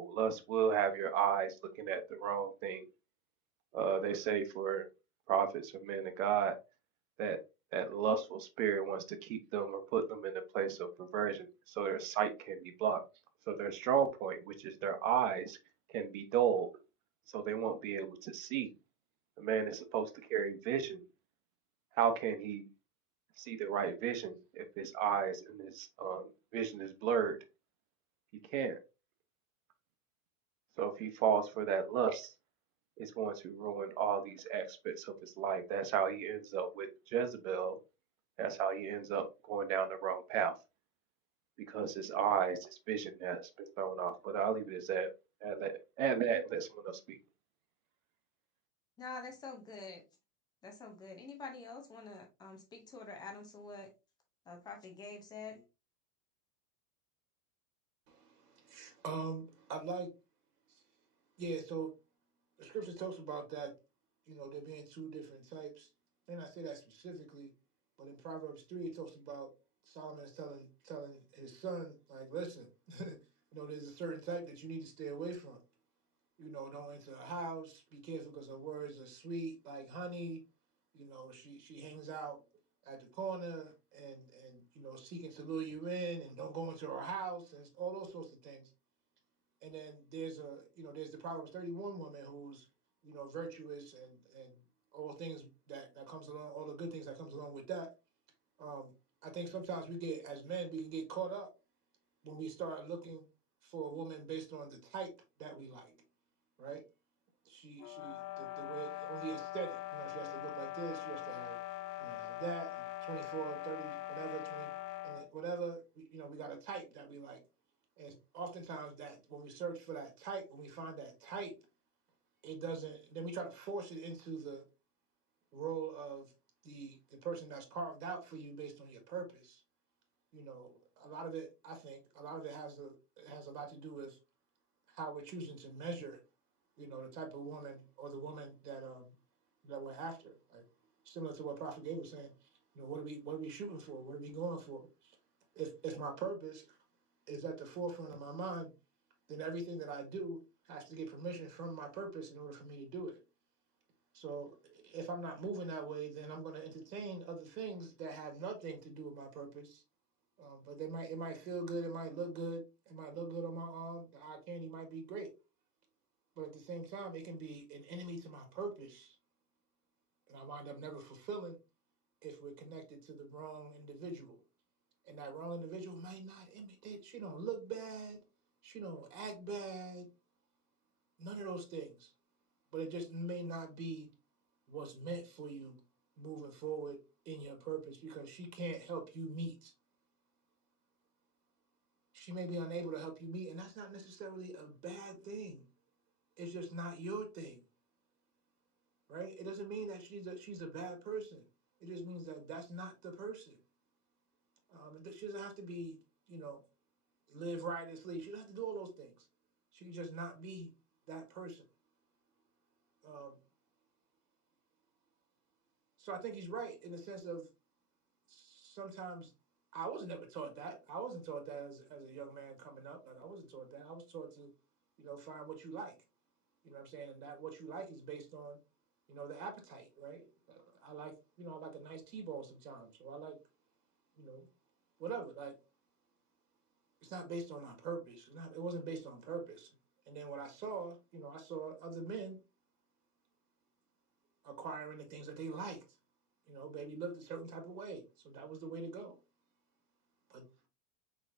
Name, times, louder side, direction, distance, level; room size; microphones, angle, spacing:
voice 1, 0.0-2.8 3.7-4.9 5.3-6.6 7.2-7.4 7.7-13.0 13.5-15.6 15.9-16.7 17.3-18.7 19.4-21.0 22.0-22.7 23.4-27.4 28.5-28.8 30.8-32.3 33.0-37.8 38.4-40.5 41.7-45.1 45.4-47.2, right 8 dB, 55° right, 1.0 m, -34 dB
voice 2, 49.0-50.0 50.6-53.9 54.5-55.6, left 4 dB, 10° left, 0.5 m, -47 dB
voice 3, 58.1-60.1 60.7-60.8 61.4-61.9 62.6-63.7 64.3-65.9 66.3-67.5 68.0-69.5 69.9-73.2 73.5-75.6 76.4-80.4 80.9-82.4 82.8-88.7 89.6-92.7 93.0-94.6 94.9-97.9 98.6-98.9 99.2-101.5 102.2-103.3 103.6-105.1 105.4-106.0 106.6-106.8 107.5-111.6 112.0-114.7 115.0-117.4 118.0-121.5 122.4-124.7 125.5-126.3 126.6-129.6 130.3-134.2 134.9-136.2 136.8-139.2 139.6-140.6 141.1-142.5 142.7-145.2 145.5-146.8 147.3-148.7 149.3-153.2 154.1-159.8 160.4-165.3 166.4-169.2 170.3-171.6 172.2-174.4 175.0-178.2 178.6-180.1 181.2-182.1 182.7-184.1 184.7-185.8 186.2-187.0 187.3-189.7 192.1-195.7 196.4-197.6 199.1-201.4 201.8-203.6 204.7-206.0 206.3-206.6 207.3-209.3 209.7-210.7 211.1-211.6 213.0-213.4 216.0-217.5 218.3-219.3 219.7-224.5 225.0-226.0 226.6-228.6 229.1-233.4 234.2-234.5 235.0-235.6 237.0-239.7 240.1-242.4 244.4-245.8 246.5-249.2 250.3-250.7, right 4 dB, 85° right, 1.8 m, -43 dB
sound 1, 107.8-115.3, left 17 dB, 90° left, 0.6 m, -43 dB
4.5 x 4.2 x 2.6 m
supercardioid pair, 160°, 47 cm